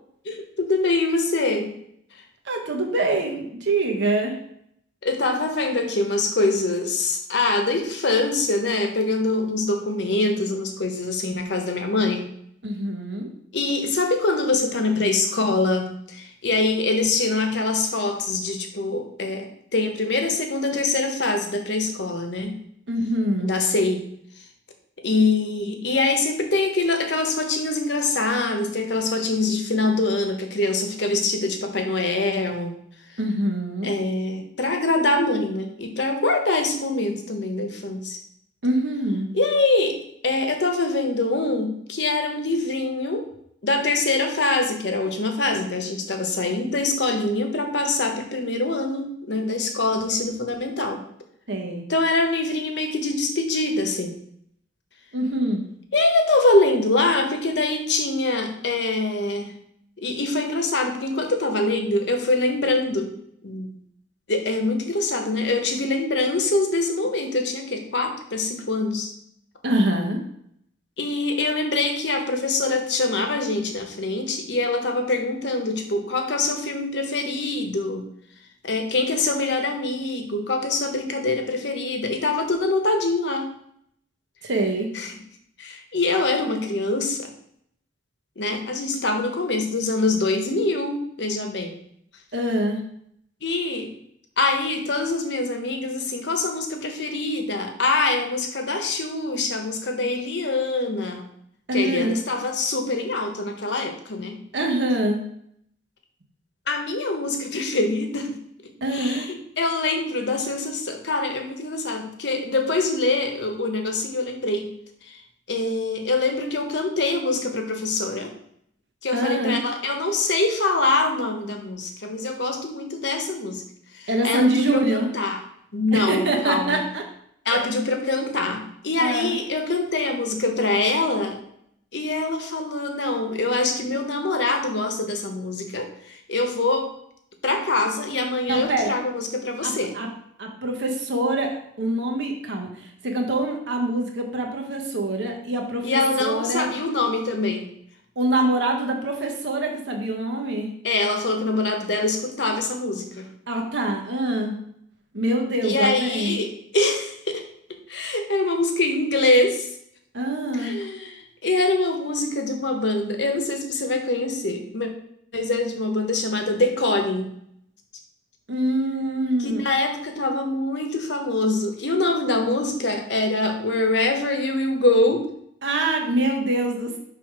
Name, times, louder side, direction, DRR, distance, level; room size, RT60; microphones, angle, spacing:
voice 1, 0.2-1.7 5.0-12.3 13.5-22.6 23.4-24.1 25.0-32.7 33.8-38.2 39.3-43.3 43.6-51.0 51.9-54.1 55.9-59.5 60.0-63.1 63.4-63.7 64.3-69.1 71.0-78.1 78.6-83.5 84.9-85.2 85.6-87.3 88.4-91.8 93.4-93.9 94.4-101.3 101.7-104.4 106.7-108.4 108.9-114.7 115.5-118.3 119.0-123.6 123.9-125.4 125.7-126.8 127.5-131.4 131.9-136.9 137.4-140.0 145.8-147.7 150.8-153.3 155.6-157.4 157.9-159.7 160.6-164.9 165.3-167.3 169.4-175.3, left 2 dB, 60° left, 4 dB, 0.9 m, -24 dB
voice 2, 2.4-4.4 12.6-13.3 22.9-23.5 33.2-33.9 38.6-39.3 51.5-51.8 55.1-55.6 69.6-70.2 84.4-84.9 92.3-92.8 101.7-102.2 104.5-105.2 108.8-109.3 119.1-119.6 124.1-125.1 125.9-127.0 127.5-127.6 129.0-129.4 138.5-139.0 139.6-140.1 140.4-146.7 148.2-150.7 153.5-154.6 155.1-156.4 160.1-160.8 168.5-169.6 175.6-177.0, right 1 dB, 65° right, 2 dB, 1.1 m, -24 dB
5.9 x 3.5 x 4.7 m, 0.70 s
head